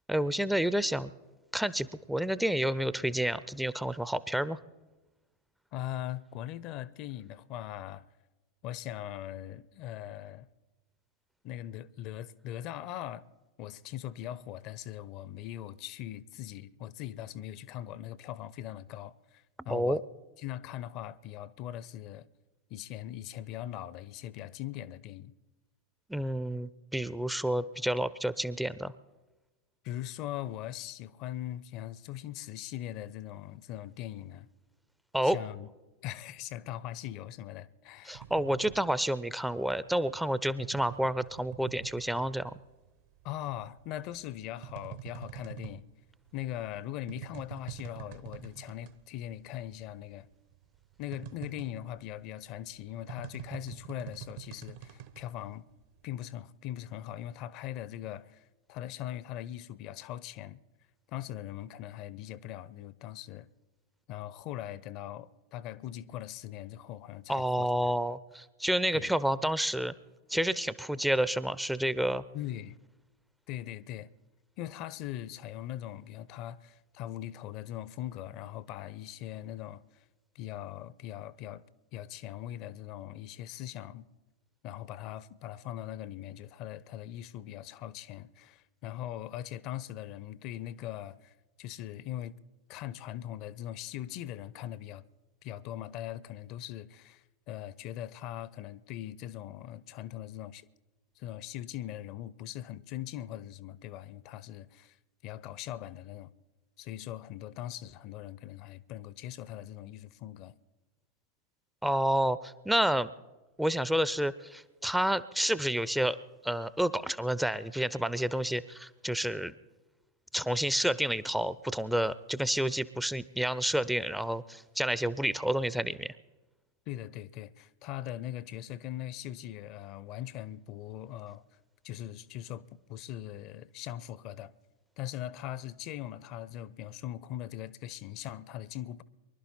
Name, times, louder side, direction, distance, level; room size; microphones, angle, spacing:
voice 1, 0.1-1.1 1.5-4.6 19.7-20.0 26.1-28.9 35.1-35.4 38.1-42.5 67.3-69.9 70.3-72.2 111.8-113.1 113.6-116.2 116.4-119.5 120.3-126.1, right 1 dB, ahead, 0.5 m, -29 dB
voice 2, 5.7-8.1 8.6-10.5 11.4-13.2 13.6-20.0 20.4-22.3 22.7-25.3 29.8-34.5 35.2-35.7 36.0-38.2 43.2-45.8 46.3-50.3 51.0-55.6 56.0-60.6 61.1-63.5 64.1-67.7 68.9-69.1 72.3-72.8 73.5-74.1 74.6-80.0 80.3-81.6 81.9-84.1 84.6-92.4 92.7-95.0 95.4-100.7 101.2-105.0 105.2-106.3 106.8-110.5 126.9-131.4 131.8-134.5 135.0-139.0, left 12 dB, 40° left, 0.6 m, -41 dB
sound 1, 38.1-42.9 43.2-49.1 49.3-49.4 49.7-56.2, right 10 dB, 50° right, 0.9 m, -46 dB
24.5 x 11.5 x 4.2 m
figure-of-eight pair, 90°, 0 cm